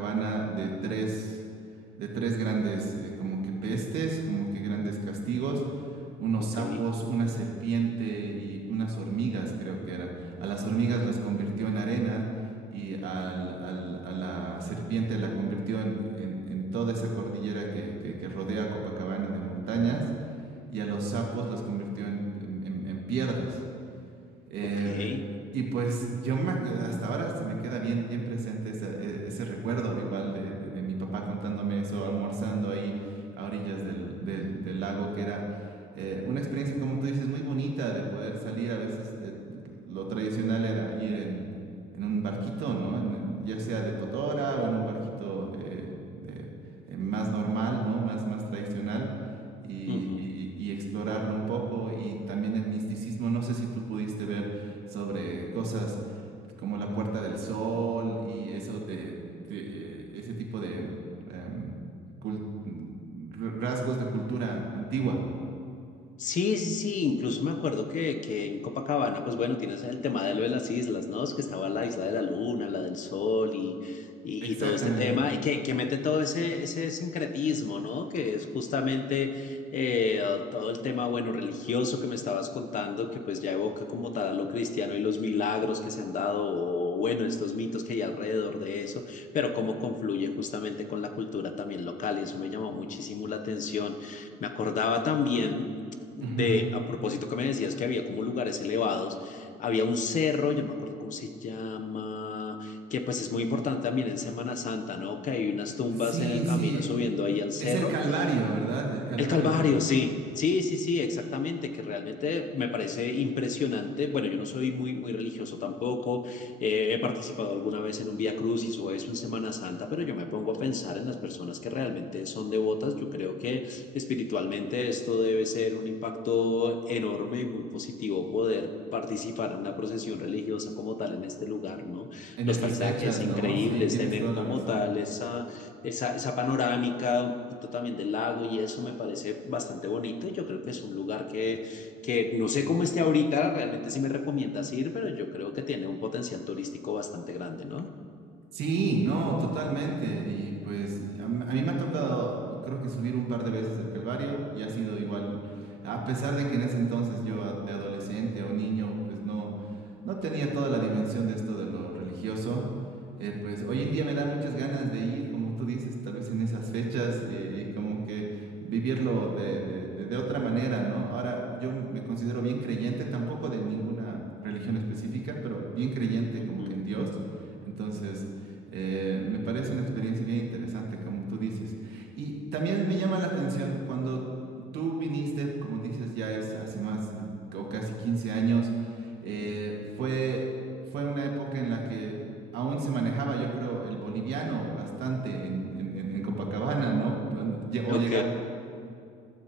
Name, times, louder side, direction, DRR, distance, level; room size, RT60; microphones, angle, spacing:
voice 1, 0.0-1.4 2.0-5.9 6.2-12.2 12.7-20.1 20.7-23.6 24.5-25.1 25.5-35.7 35.9-41.5 41.9-46.5 46.9-49.1 49.7-56.2 56.6-59.2 59.5-60.9 61.3-61.7 62.2-65.2 74.4-75.0 96.2-96.6 106.1-106.8 107.6-109.7 132.4-134.9 148.5-152.3 152.6-159.8 160.0-162.7 163.2-177.1 177.4-184.2 184.7-187.3 187.5-190.4 190.9-192.2 192.5-198.2, right 4 dB, 75° right, 0 dB, 2.0 m, -31 dB
voice 2, 6.4-6.8 24.6-25.2 49.9-50.3 66.2-95.7 96.2-107.9 109.2-137.4 137.6-147.9 176.4-176.8 197.9-198.2, left 4 dB, 50° left, 7 dB, 0.9 m, -30 dB
14.5 x 12.5 x 3.0 m, 2.4 s
cardioid pair, 110°, 17 cm